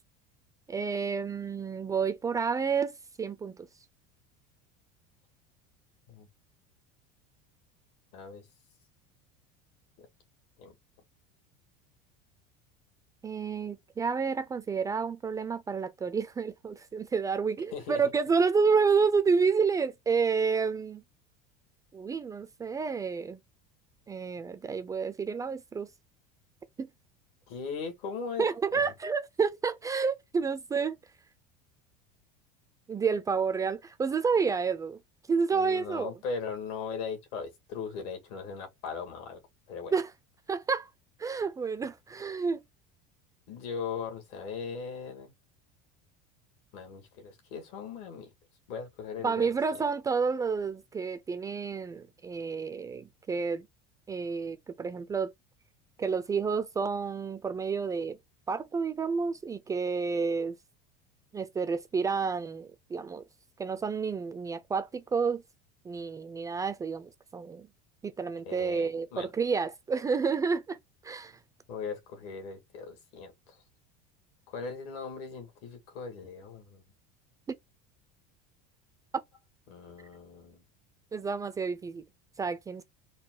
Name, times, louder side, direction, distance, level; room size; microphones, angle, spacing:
voice 1, 0.7-2.9 3.2-3.7 13.2-21.0 21.9-23.4 24.1-25.9 26.8-26.9 28.4-31.0 32.9-35.0 35.3-36.1 39.9-40.1 40.5-40.9 41.2-42.6 49.2-53.7 54.1-55.3 56.0-58.2 58.5-60.6 61.3-63.2 63.6-65.4 65.8-67.7 68.0-70.8 71.0-71.4 81.1-82.0 82.4-82.8, right 5 dB, 15° right, 0.4 m, -30 dB
voice 2, 8.1-8.5 10.0-10.1 10.6-10.7 17.7-18.1 27.5-28.9 35.5-39.4 39.7-39.9 43.5-45.3 46.7-48.3 48.7-49.6 68.5-69.3 71.7-73.6 74.5-76.8 79.7-80.6, left 5 dB, 75° left, 1.8 m, -39 dB
3.9 x 2.2 x 3.7 m
supercardioid pair, 130°, 20 cm